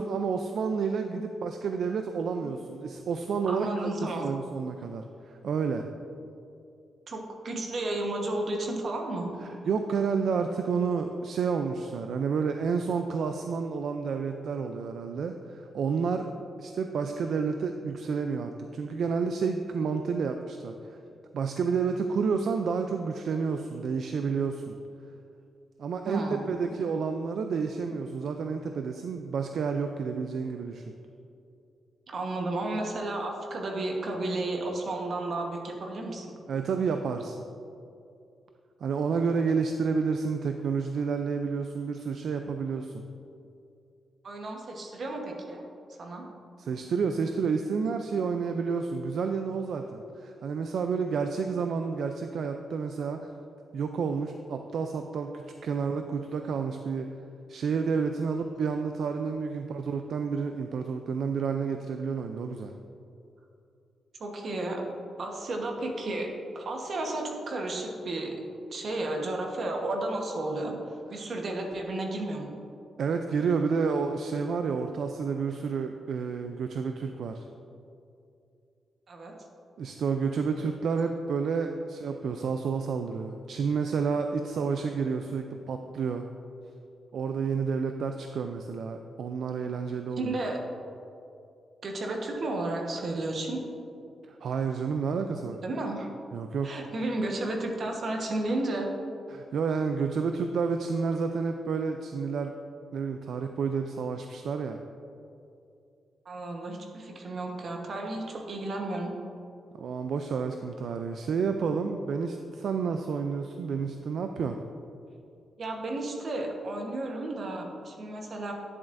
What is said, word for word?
ama Osmanlı ile gidip başka bir devlet olamıyorsun. Osmanlı olarak yaşıyorsun sonuna kadar. Öyle. Çok güçlü yayılmacı olduğu için falan mı? Yok herhalde artık onu şey olmuşlar. Hani böyle en son klasman olan devletler oluyor herhalde. Onlar işte başka devlete yükselemiyor artık. Çünkü genelde şey mantığıyla yapmışlar. Başka bir devleti kuruyorsan daha çok güçleniyorsun, değişebiliyorsun. Ama en ha. tepedeki olanlara değişemiyorsun. Zaten en tepedesin, başka yer yok gidebileceğin gibi düşün. Anladım ama mesela Afrika'da bir kabileyi Osmanlı'dan daha büyük yapabilir misin? Evet tabii yaparsın. Hani ona göre geliştirebilirsin, teknolojide ilerleyebiliyorsun, bir sürü şey yapabiliyorsun. Oyunu seçtiriyor mu peki sana? Seçtiriyor, seçtiriyor. İstediğin her şeyi oynayabiliyorsun. Güzel yanı o zaten. Hani mesela böyle gerçek zaman, gerçek hayatta mesela yok olmuş, aptal saptal küçük kenarda kuytuda kalmış bir şehir devletini alıp bir anda tarihin en büyük imparatorluktan biri, imparatorluklarından biri haline getirebiliyorsun oyunda. O güzel. Çok iyi. Asya'da peki, Asya mesela çok karışık bir şey ya, coğrafya. Orada nasıl oluyor? Bir sürü devlet birbirine girmiyor mu? Evet giriyor. Bir de o şey var ya, Orta Asya'da bir sürü e, göçebe Türk var. Evet. İşte o göçebe Türkler hep böyle şey yapıyor, sağa sola saldırıyor. Çin mesela iç savaşa giriyor, sürekli patlıyor. Orada yeni devletler çıkıyor mesela. Onlar eğlenceli oluyor. Çin'de göçebe Türk mü olarak söylüyor Çin? Hayır canım, ne alakası var? Değil mi? Yok yok. Ne bileyim, göçebe Türk'ten sonra Çin deyince. Yok yani göçebe Türkler ve Çinler zaten hep böyle, Çinliler ne bileyim tarih boyu da hep savaşmışlar ya. Allah, hiçbir fikrim yok ya. Tarihi çok ilgilenmiyorum. Aman boş ver aşkım tarihi. Şey yapalım. Ben işte, sen nasıl oynuyorsun? Ben işte ne yapıyorsun? Ya ben işte oynuyorum da şimdi mesela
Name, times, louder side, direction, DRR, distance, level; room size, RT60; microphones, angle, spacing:
voice 1, 0.0-3.7 4.0-5.9 9.6-16.3 16.6-20.7 21.3-24.7 25.8-26.2 26.5-30.8 36.5-37.4 38.8-43.0 46.6-53.3 53.7-57.1 57.5-62.7 73.0-77.5 79.8-86.2 87.1-90.4 94.3-95.6 96.3-96.8 99.3-102.5 102.9-104.8 109.8-114.6, right 5 dB, 65° right, 6 dB, 0.3 m, -30 dB
voice 2, 3.5-4.3 7.1-9.3 26.1-26.9 27.5-27.6 30.1-30.4 32.1-36.3 44.2-45.6 46.0-46.3 64.2-64.8 65.2-66.3 66.5-68.3 68.7-70.7 71.1-72.5 79.1-79.3 90.2-90.6 91.8-93.6 95.6-96.1 96.6-98.9 106.2-109.1 115.6-118.5, right 2 dB, 50° right, 1 dB, 1.1 m, -33 dB
10.5 x 7.2 x 2.5 m, 2.6 s
cardioid pair, 120°, 0 cm